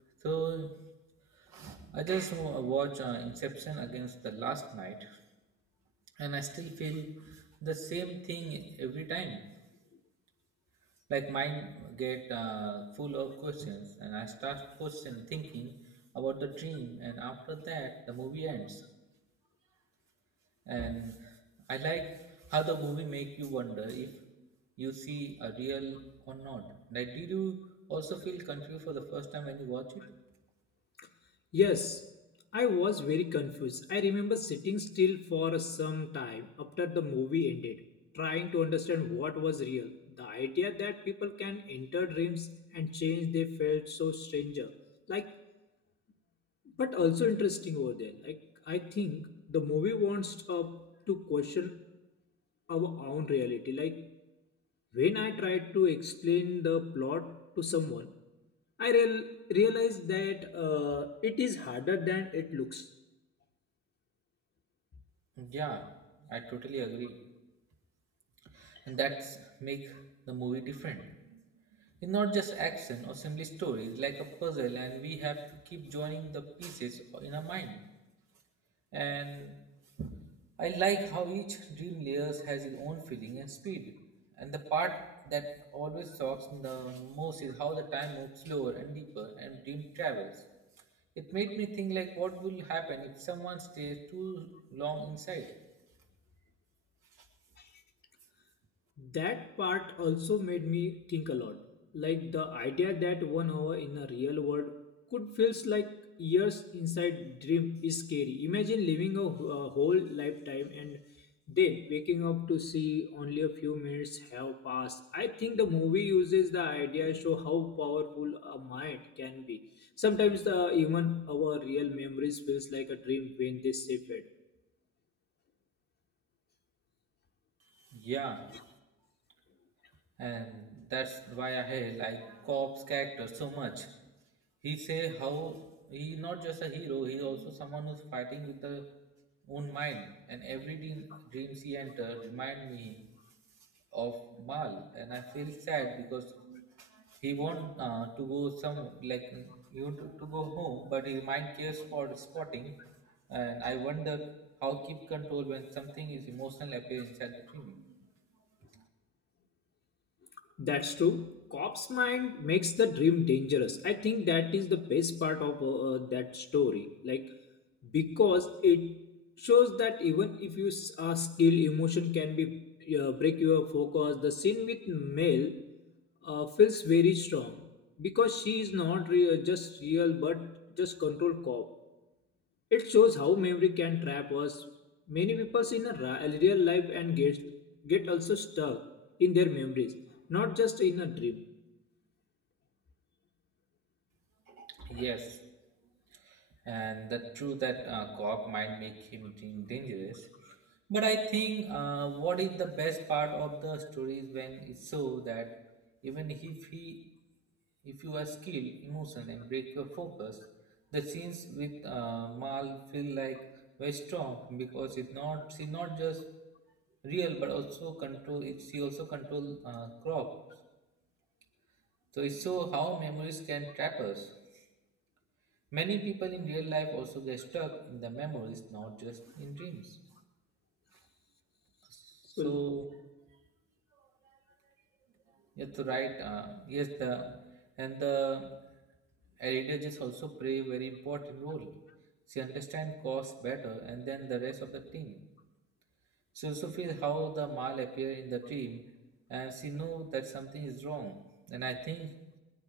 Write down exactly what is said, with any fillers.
So I just wa- watched uh, Inception against the last night, and I still feel the same thing every time. Like mine get uh, full of questions, and I start question thinking about the dream, and after that the movie ends. And I like how the movie make you wonder if you see a real or not. Like, did you also feel confused for the first time when you watch it? Yes, I was very confused. I remember sitting still for some time after the movie ended, trying to understand what was real. The idea that people can enter dreams and change they felt so stranger. Like but also interesting over there. Like I think the movie wants uh, to question our own reality. Like when I tried to explain the plot to someone, I real, realized that uh, it is harder than it looks. Yeah, I totally agree, and that's make the movie different. It's not just action or simply story. It's like a puzzle, and we have to keep joining the pieces in our mind. And I like how each dream layers has its own feeling and speed. And the part that always shocks me the most is how the time moves slower and deeper and dream travels. It made me think like what will happen if someone stays too long inside. That part also made me think a lot. Like the idea that one hour in a real world could feels like years inside dream is scary. Imagine living a, a whole lifetime and then waking up to see only a few minutes have passed. I think the movie uses the idea to show how powerful a mind can be. Sometimes the, even our real memories feels like a dream when they say fade. Yeah, and that's why I like Cobb's character so much. He say how he not just a hero, he's also someone who's fighting with the own mind. And every dream, dreams he enter remind me of Mal, and I feel sad because he want uh, to go some like he want to, to go home, but his mind cares for spotting, and I wonder how keep control when something is emotional appear inside the dream. That's true. Cop's mind makes the dream dangerous. I think that is the best part of uh, uh, that story. Like, because it shows that even if you s- are skilled, emotion can be uh, break your focus. The scene with Mel uh, feels very strong because she is not real, just real, but just control Cop. It shows how memory can trap us. Many people in a ra- real life and get, get also stuck in their memories, not just in a dream. Yes, and the true that uh, co-op might make him dream dangerous. But I think uh, what is the best part of the story is when it's so that even if he, if you are skilled, emotion, and break your focus, the scenes with uh, Mal feel like very strong because it's not she's not just real but also control. It, she also control uh, crops. So it's so how memories can trap us. Many people in real life also get stuck in the memories, not just in dreams. So So you have to write. Uh, yes, the and the editor just also play a very important role. She understand cost better, and then the rest of the team. She also feel how the mal appear in the dream, and she know that something is wrong. And I think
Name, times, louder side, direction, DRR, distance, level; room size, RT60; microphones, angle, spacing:
voice 1, 0.2-0.7 1.5-5.2 6.2-9.4 11.1-15.7 16.1-18.8 20.7-21.4 21.7-22.1 22.5-24.1 24.8-26.0 26.3-26.6 26.9-27.6 27.9-29.9 65.4-65.8 66.2-67.2 68.5-70.0 70.3-71.1 72.0-75.4 75.7-77.8 78.9-79.6 80.0-80.1 80.6-83.9 84.4-85.0 85.2-90.3 91.2-95.5 127.9-128.4 130.2-133.9 134.6-135.6 135.9-138.8 139.5-143.0 143.9-152.7 153.3-154.2 154.6-157.9 194.5-195.4 196.3-196.4 196.7-200.3 200.9-205.5 206.0-207.0 207.8-210.4 210.9-213.4 213.8-216.2 217.0-220.3 222.1-224.3 225.7-230.0 231.9-232.8 235.6-237.4 237.8-238.5 239.4-241.7 242.3-245.2 246.4-248.8 249.3-251.1 251.5-252.1, right 5 dB, 75° right, 2 dB, 2.0 m, -37 dB
voice 2, 31.5-32.1 32.5-37.8 38.1-44.7 45.1-45.3 46.8-48.4 48.7-51.8 52.7-54.1 54.9-58.1 58.8-62.9 99.0-101.6 101.9-104.7 105.1-105.9 106.2-111.0 111.5-119.6 120.0-124.2 160.6-167.2 167.8-169.0 169.4-175.7 176.2-177.6 178.0-181.7 182.7-184.6 185.1-187.5 187.8-188.8 189.2-189.9 190.3-191.5 194.9-195.0 200.4-200.5 232.4-232.6, left 6 dB, 40° left, 1 dB, 1.0 m, -30 dB
21.5 x 9.7 x 4.9 m, 1.1 s
hypercardioid pair, 50°, 32 cm